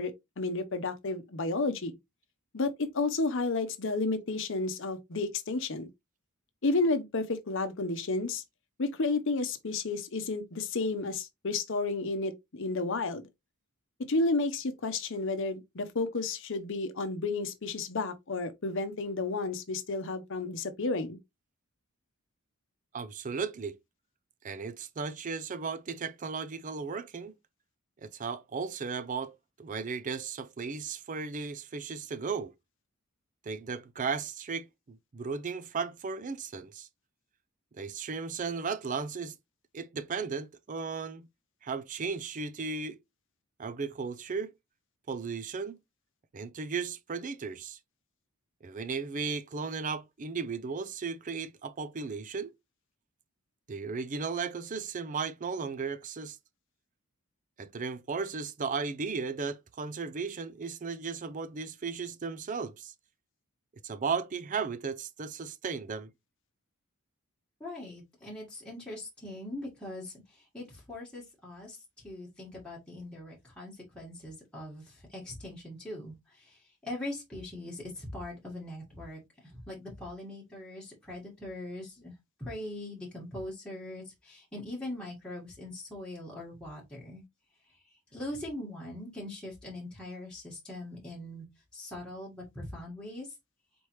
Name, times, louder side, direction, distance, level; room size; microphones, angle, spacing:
voice 1, 0.0-2.0 2.5-5.9 6.6-8.4 8.8-13.2 14.1-21.2, left 3 dB, 60° left, 0.8 m, -31 dB
voice 2, 22.9-23.8 24.4-27.3 28.0-32.5 33.4-36.9 37.7-39.3 39.7-41.3 41.6-43.0 43.6-44.5 45.1-45.8 46.3-47.8 48.6-52.5 53.7-56.4 57.6-62.9 63.8-66.1, right 5 dB, 35° right, 0.4 m, -35 dB
voice 3, 67.6-71.8 72.0-82.1 82.4-87.2 88.1-91.4 91.7-93.3, left 1 dB, 5° left, 1.6 m, -42 dB
4.3 x 3.3 x 3.1 m
head